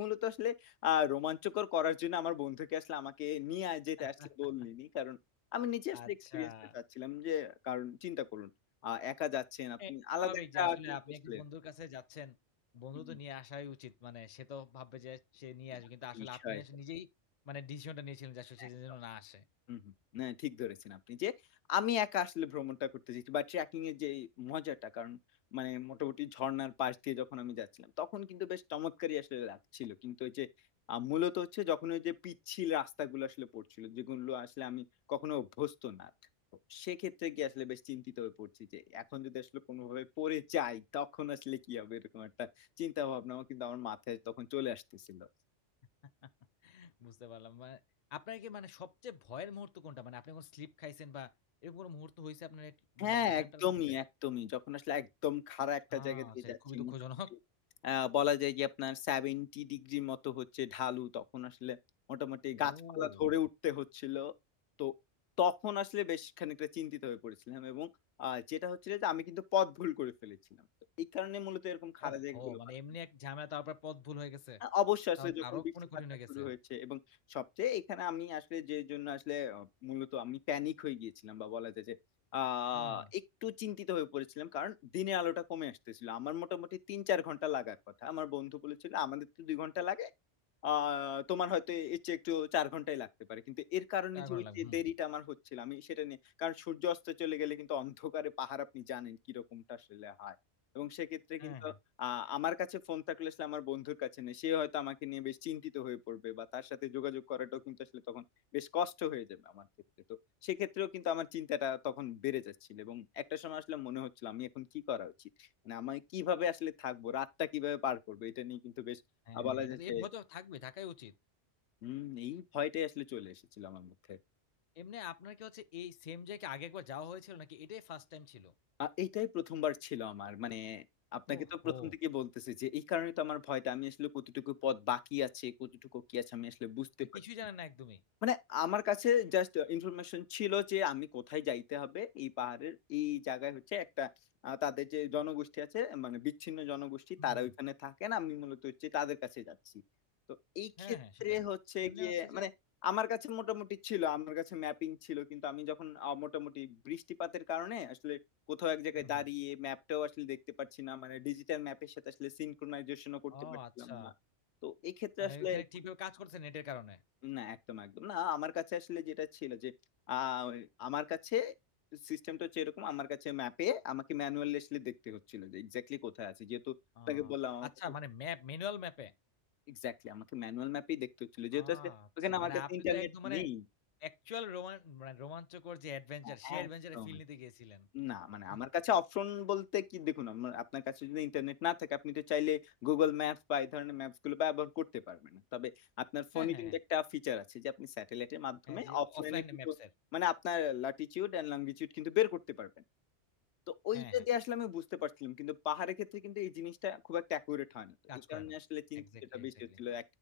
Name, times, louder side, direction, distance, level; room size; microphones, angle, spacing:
voice 1, 0.0-5.2 5.5-8.5 8.8-11.0 11.3-11.4 13.0-13.2 16.1-16.6 18.6-18.7 19.7-21.3 21.7-25.2 25.5-30.5 30.9-36.1 36.7-42.5 42.8-45.3 53.0-56.9 57.8-61.8 62.1-64.3 64.8-64.9 65.4-67.9 68.2-70.4 71.0-72.6 74.6-75.7 76.3-77.0 77.3-82.0 82.3-87.8 88.0-90.1 90.6-100.4 100.7-101.7 102.0-108.2 108.5-109.7 110.4-115.1 115.4-119.0 119.3-120.0 121.8-124.2 128.8-130.8 131.1-135.7 136.1-137.1 138.2-144.1 144.4-149.6 150.6-152.5 152.8-158.2 158.5-163.5 163.8-164.1 164.6-165.6 167.2-169.7 170.1-171.5 172.0-176.8 177.1-177.7 179.7-181.1 181.4-181.8 182.2-183.6 186.2-186.7 186.9-187.1 187.9-195.7 196.0-199.7 200.1-202.7 203.7-207.9 208.3-209.0 209.3-210.1, left 11 dB, 75° left, 0.8 m, -36 dB
voice 2, 4.0-4.3 5.9-6.7 9.8-9.9 10.2-12.4 12.7-17.1 17.5-19.4 46.2-46.3 46.6-47.8 48.1-51.3 51.6-53.9 55.9-57.3 62.5-63.2 72.0-74.6 75.2-76.5 82.7-83.1 94.1-94.8 101.4-101.8 119.3-121.1 124.8-128.5 131.3-131.9 137.1-138.0 147.2-147.5 150.8-151.4 151.8-152.5 159.0-159.2 163.3-164.1 165.2-167.0 177.0-177.3 177.6-179.1 181.5-183.5 184.0-187.9 188.5-188.6 196.3-196.8 198.7-199.9 203.9-204.2 208.1-208.5 208.9-209.8, left 8 dB, 55° left, 0.5 m, -45 dB
10.0 x 3.5 x 3.8 m
omnidirectional pair, 1.2 m